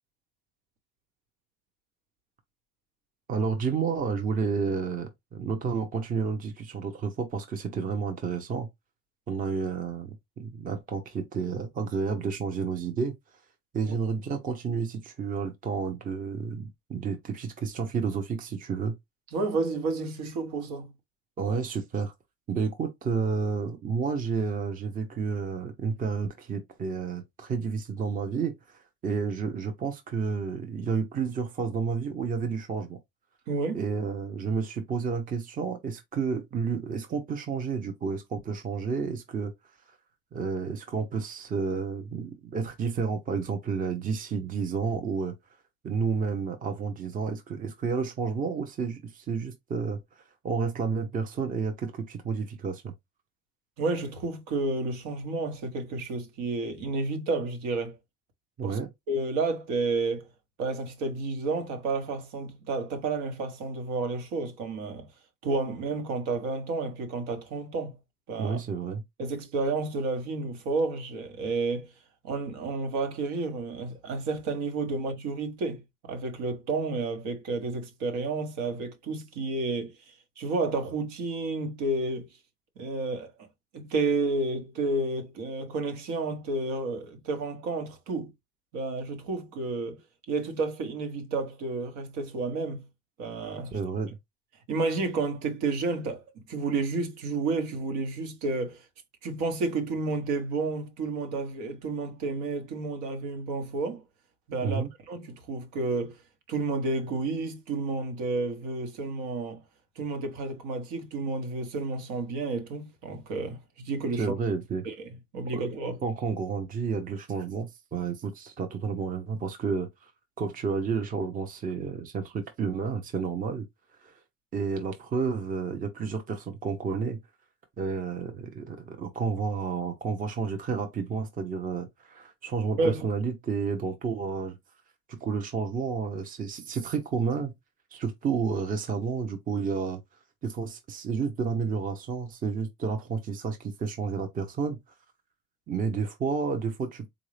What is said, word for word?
Alors dis-moi, je voulais euh, notamment continuer notre discussion d'autrefois parce que c'était vraiment intéressant. On a eu un, un temps qui était euh, agréable d'échanger nos idées et j'aimerais bien continuer si tu as le temps de, de tes petites questions philosophiques si tu veux. Ouais, vas-y, vas-y, je suis chaud pour ça. Ouais, super. Ben écoute, euh, moi j'ai euh, j'ai vécu euh, une période qui était euh, très difficile dans ma vie et je, je pense que il y a eu plusieurs phases dans ma vie où il y avait du changement. Et Oui. euh, je me suis posé la question, est-ce que l'hu- est-ce qu'on peut changer du coup? Est-ce qu'on peut changer? Est-ce que euh, est-ce qu'on peut se, être différent, par exemple, d'ici dix ans ou euh, nous-mêmes avant dix ans? Est-ce que est-ce qu'il y a le changement ou c'est ju- c'est juste euh, on reste la même personne et il y a quelques petites modifications? Ouais, je trouve que le changement, c'est quelque chose qui est inévitable, je dirais. Parce Ouais, que là, t'es, par exemple, si tu as dix ans, tu n'as pas la façon, de- t'as, t'as pas la même façon de voir les choses, comme euh, toi-même quand tu as vingt ans et puis quand tu as trente ans. ouais, Ben, c'est vrai. les expériences de la vie nous forgent et on, on va acquérir un, un certain niveau de maturité avec le temps et avec euh, des expériences, et avec tout ce qui est, tu vois, ta routine, tes, euh, tes, tes, euh, connexions, tes, euh, tes rencontres, tout. Ben, je trouve que il est tout à fait inévitable de rester soi-même. Ben, C'est vrai. imagine quand tu étais jeune, t'as- tu voulais juste jouer, tu voulais juste, euh, tu, tu pensais que tout le monde est bon, tout le monde avait, tout le monde t'aimait, tout le monde avait une bonne foi. Ben là Mhm. maintenant, tu trouves que tout le monde est égoïste, tout le monde euh, veut seulement, tout le monde est pragmatique, tout le monde veut seulement son bien et tout. Donc, euh, je dis que le C'est choix vrai. Et puis, est obligatoire. quand on grandit, il y a de le changement. Bah, écoute, tu as totalement raison parce que, comme tu as dit, le changement, c'est, c'est un truc humain, c'est normal. Et la preuve, euh, il y a plusieurs personnes qu'on connaît, euh, euh, qu'on va, qu'on va changer très rapidement, c'est-à-dire euh, changement de Ouais, personnalité, d'entourage. Du coup, le changement, euh, c'est c'est- c'est très commun, surtout euh, récemment. Du coup, il y a des fois, c'est c'est juste de l'amélioration, c'est juste de l'apprentissage qui fait changer la personne. Mais des fois, des fois, tu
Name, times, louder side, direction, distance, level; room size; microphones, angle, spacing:
voice 1, 3.3-8.7 9.3-13.1 13.7-19.0 21.4-22.1 22.5-33.0 33.7-39.5 40.3-45.3 45.8-50.0 50.4-52.9 58.6-58.9 68.4-69.0 93.7-94.2 104.6-104.9 114.1-114.9 115.5-115.6 116.0-120.1 120.4-123.7 124.0-124.1 124.5-127.2 127.8-134.6 135.1-137.5 137.9-140.0 140.4-144.8 145.7-147.1, right 5 dB, 25° right, 0.8 m, -31 dB
voice 2, 19.3-20.9 33.5-33.8 53.8-58.0 58.6-58.8 59.1-60.3 60.6-65.1 65.4-67.9 68.3-68.6 69.2-71.9 72.2-75.8 76.1-79.9 80.4-82.3 82.8-83.5 83.7-88.3 88.7-90.0 90.3-92.8 93.2-93.8 94.7-98.8 99.2-104.0 104.5-106.2 106.5-109.6 110.0-114.3 114.8-116.0 132.8-133.0, right 3 dB, 65° right, 1.3 m, -31 dB
4.0 x 2.5 x 3.2 m
supercardioid pair, 120°, 32 cm